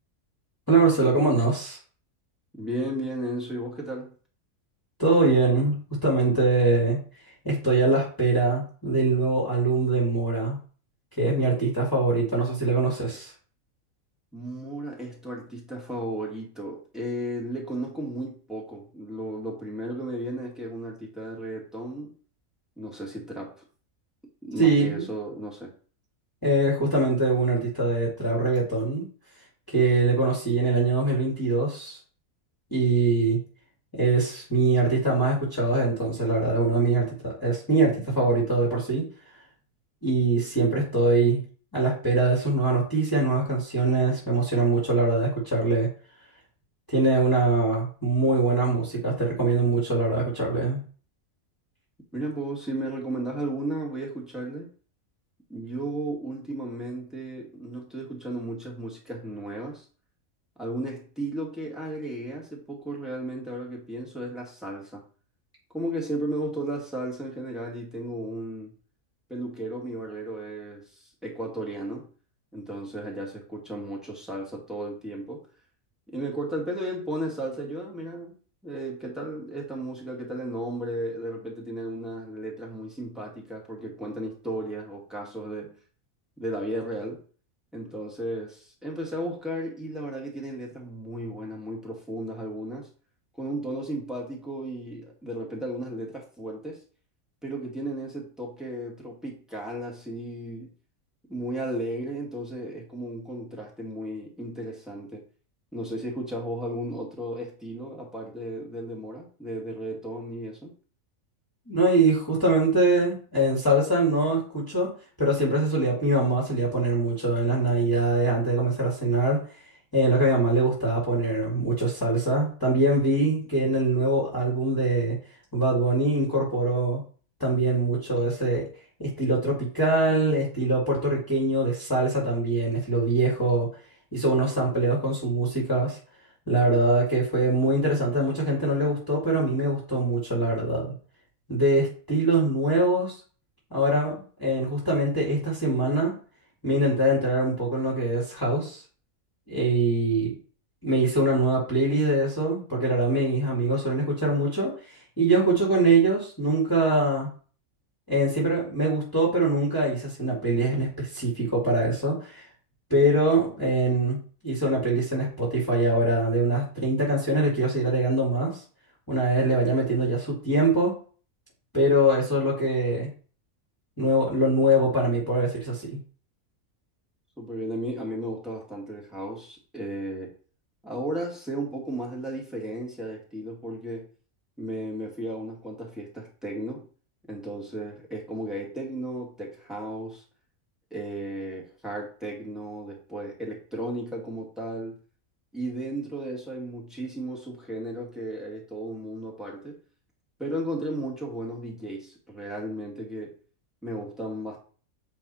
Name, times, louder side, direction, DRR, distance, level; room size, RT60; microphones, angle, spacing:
voice 1, 0.7-1.8 5.0-7.0 7.4-10.6 11.2-13.3 24.6-25.1 26.4-29.1 29.7-32.0 32.7-33.4 33.9-39.1 40.0-41.4 41.7-45.9 46.9-50.8 111.7-114.9 115.2-119.4 119.9-125.2 125.5-127.0 127.4-128.7 129.0-133.7 134.1-136.0 136.5-140.9 141.5-143.1 143.7-146.1 146.6-148.8 149.5-150.3 150.8-154.7 155.2-157.3 158.1-162.4 162.9-164.2 164.4-168.6 169.1-171.0 171.7-173.1 174.0-176.0, right 2 dB, 15° left, -6 dB, 2.2 m, -23 dB
voice 2, 2.6-4.1 14.3-22.1 22.8-23.6 24.4-25.7 52.1-54.7 55.5-59.8 60.6-65.0 65.7-68.7 69.3-72.1 72.5-75.4 76.1-78.4 78.6-85.7 86.4-87.2 87.7-92.9 93.4-96.8 97.4-100.7 101.3-105.2 105.7-110.7 177.4-180.3 180.8-184.1 184.6-186.8 187.3-190.2 190.9-195.0 195.5-199.8 200.4-203.3 203.8-204.6, right 1 dB, ahead, -3 dB, 2.1 m, -34 dB
8.8 x 3.4 x 4.2 m, 0.41 s
omnidirectional pair, 1.5 m